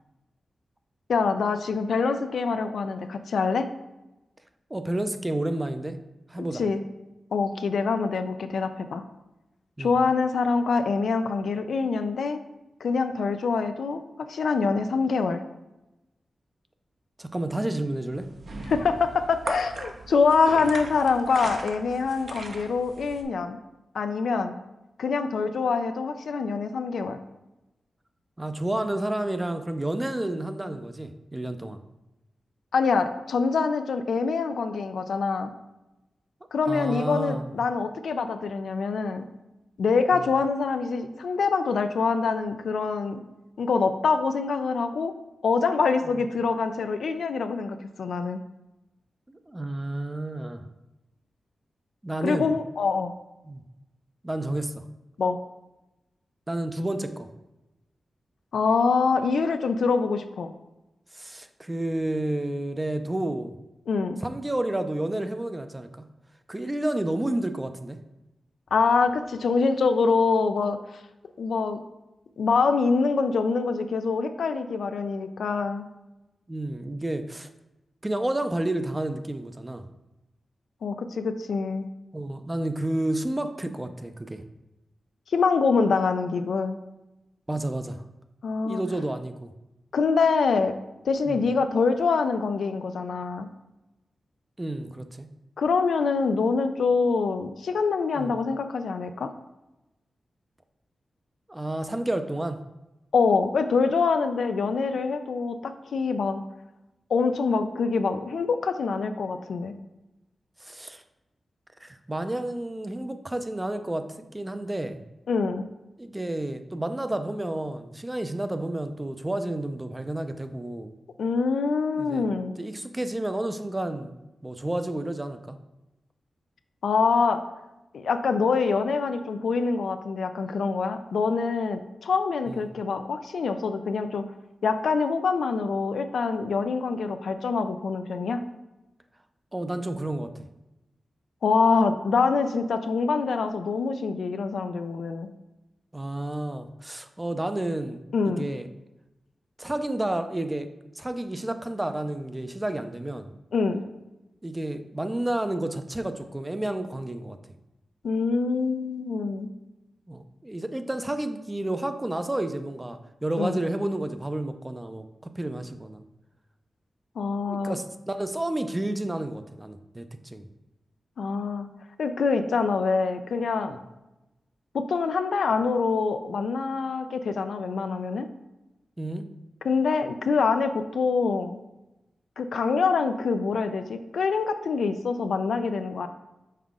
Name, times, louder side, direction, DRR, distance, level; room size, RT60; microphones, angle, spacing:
voice 1, 1.1-3.7 6.5-6.8 7.3-9.0 9.8-12.4 12.8-15.4 18.7-23.6 23.9-24.5 25.0-27.2 32.7-35.5 36.5-39.3 39.8-43.2 43.6-45.2 45.4-48.4 52.2-53.1 55.2-55.4 58.5-60.5 63.9-64.2 68.7-70.8 71.4-71.8 72.4-75.8 80.8-81.9 85.3-86.8 88.4-88.8 89.9-90.8 91.1-93.5 95.6-99.3 103.1-106.4 107.1-109.7 115.3-115.7 121.2-122.5 126.8-127.4 127.9-134.3 134.6-138.4 141.4-145.3 148.1-148.5 153.5-153.8 158.0-159.5 163.4-163.6 167.2-167.8 171.2-171.7 172.0-173.8 174.7-178.3 179.6-181.6 182.4-186.1, left 4 dB, 90° left, 9 dB, 0.4 m, -25 dB
voice 2, 4.7-6.0 6.3-6.6 9.8-9.9 17.2-18.3 28.4-31.8 36.7-37.5 40.1-40.3 49.3-50.6 52.0-52.5 53.4-53.6 54.2-54.9 56.5-57.3 61.1-63.5 64.2-66.0 66.5-68.0 76.5-77.5 78.0-79.9 82.1-84.4 87.5-88.0 88.6-89.5 91.3-91.4 94.6-95.3 98.2-98.4 101.5-102.6 110.6-111.0 111.8-114.1 114.3-115.0 116.0-120.9 122.0-122.2 122.6-124.2 124.4-125.6 132.5-132.7 139.5-140.3 145.9-148.7 149.6-150.7 150.9-153.3 154.4-157.4 160.1-166.0 167.5-170.5 173.7-173.8 179.0-179.3, right 1 dB, 15° right, 8 dB, 0.4 m, -30 dB
sound 1, 18.1-23.2, right 2 dB, 60° right, 0.7 m, -38 dB
5.6 x 4.7 x 3.6 m, 0.96 s
wide cardioid pair, 95°, 0 cm